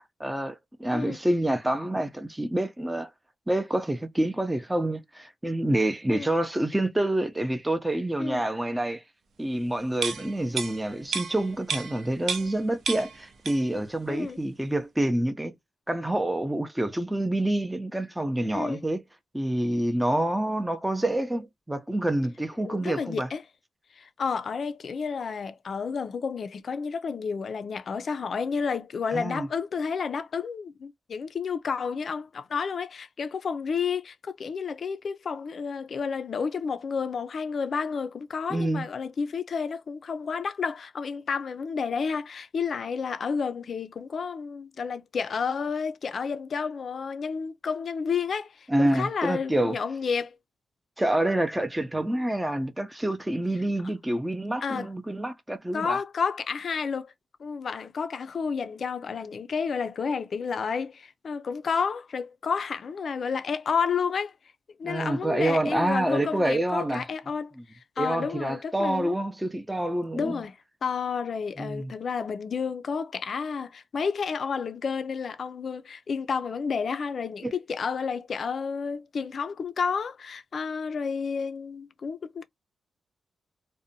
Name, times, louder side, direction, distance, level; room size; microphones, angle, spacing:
voice 1, 0.2-3.1 3.5-9.0 9.4-15.5 15.9-19.0 19.3-23.3 29.1-29.5 38.5-38.8 48.7-49.8 51.0-56.0 64.8-67.0 68.0-70.4 71.6-71.9 77.4-77.5, right 1 dB, 10° right, 0.4 m, -27 dB
sound 1, 10.0-12.6 12.9-13.8 14.1-14.3, right 5 dB, 70° right, 0.5 m, -33 dB
voice 2, 22.6-23.4 24.0-50.3 54.6-54.9 55.7-57.1 57.4-64.3 64.8-69.1 70.1-70.6 70.8-82.4, left 5 dB, 60° left, 0.3 m, -31 dB
2.6 x 2.1 x 2.6 m
cardioid pair, 70°, 0 cm